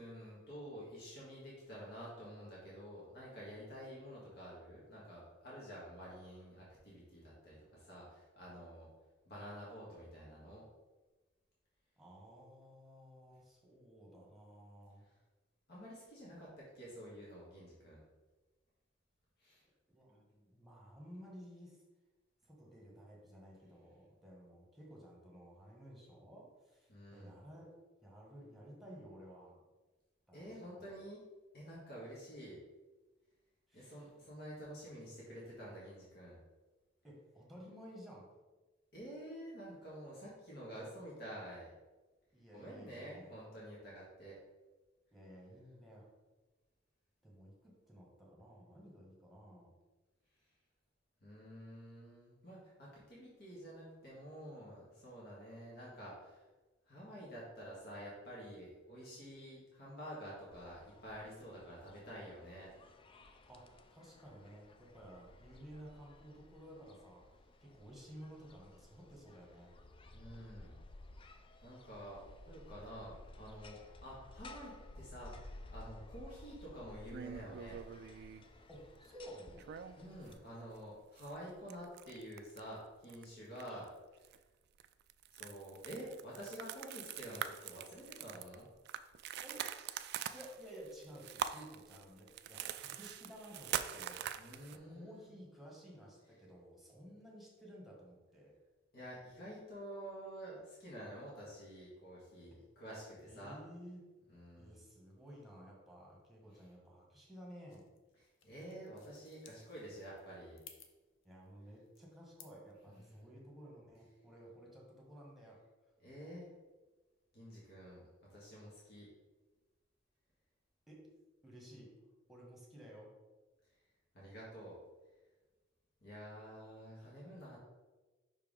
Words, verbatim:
うんと一緒にできたらなと思うんだけど、何かやりたいものとかある？なんかあるじゃん、マリンアクティビティだったりとかさ、あのバナナボートみたいなの。あー、そうあんまり好きじゃなかったっけ、そういうの、ケンジ君。だな。いや、まあ、あんまり外出るタイプじゃないけど、でも、ケイコちゃんとのハネムーンショうー、やん。ら、やる、やりたいよ、俺は。楽えー、本当しそにえ、なんか嬉しい。え、そ、そんなに楽しみにしてくれてたんだ、ケンジ君。う。え、当たり前じゃん。えー、なんかもうさっきのが嘘みたい。いやごめんいやいやいね、や。本当に疑って。いやいや、いいんだよ。でも、行くってなったらな、何がいいかな。うーん、まあ、アクティビティじゃなくても、そうだね、なんか、ハワイだったらさ、やっぱり美味しいハンバーガーとかいっぱいありそうだから食べたいよね。あ、確かにね、やっぱ有名な観光どころだからさ、結構美味しいものとかなんか揃ってそうだよね。うん。なんか、来るかな、あの、あ、ハワイってさ、あの、コーヒーとかも有名 Train だよ goes ね。over the あ、そうなの？ trail. うん、あの、ハワイコナっていうさ、品種が、そう、え、私がコーヒー好きなのちょっと忘れてたの？え、いやいやいや、違う。ケイコちゃんで、いや、格式だなと思って、うコーーん。ヒー詳しいのは知ってたけど、そんなに知ってるんだと思って。いや、意外と好きなの、私、コーヒー。詳しくてえさ。ー、うえ、ん。すごいな。やっぱ、ケイコちゃん、やっぱ博識だね。えー、私、賢いでしょ、やっぱり。いや、もうめっちゃ賢い。やっぱね、そういうところのね、俺が惚れちゃったとこなんだよ。えー、銀次くん、私も好き。え、嬉しい。俺も好きだよ。ありがとう。いやー、ハネムーンの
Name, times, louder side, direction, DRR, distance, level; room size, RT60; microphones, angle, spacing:
voice 1, 0.0-8.9 9.3-10.6 15.0-15.1 15.7-18.0 19.4-19.6 26.9-27.4 30.3-31.2 31.5-32.6 33.7-36.4 38.9-41.7 42.5-44.4 51.2-56.4 56.9-62.7 70.1-70.8 71.6-75.3 75.7-77.8 80.0-83.9 84.2-84.4 85.3-88.7 94.4-95.2 98.9-103.6 104.3-104.8 106.5-106.7 108.2-110.6 113.2-113.3 116.0-116.5 117.3-119.1 124.1-124.8 126.0-127.6, equal, 55° left, -6 dB, 1.8 m, -49 dB
voice 2, 12.0-15.1 19.9-21.8 22.4-27.7 28.0-29.6 30.3-30.5 30.9-31.0 33.7-34.0 37.0-38.3 42.3-43.3 45.1-46.1 47.2-49.7 63.5-67.2 67.6-69.7 78.7-79.7 83.6-83.8 89.4-89.7 90.3-94.3 94.7-98.6 103.2-104.0 104.6-107.8 111.2-115.6 120.9-121.1 121.4-121.9 122.3-123.1, equal, ahead, -3 dB, 1.5 m, -54 dB
sound 1, 60.5-80.3, left 2 dB, 25° left, 0.4 m, -56 dB
sound 2, 77.1-78.4 79.6-80.3 80.6-80.8 81.2-82.7 83.0-83.3 83.6-83.9 84.2-84.4 84.8-94.8, right 9 dB, 55° right, 0.3 m, -44 dB
Natural Twig Stick Break Snap Various Multiple, 107.7-112.7, left 7 dB, 75° left, 0.7 m, -61 dB
5.7 x 4.7 x 3.7 m, 1.2 s
head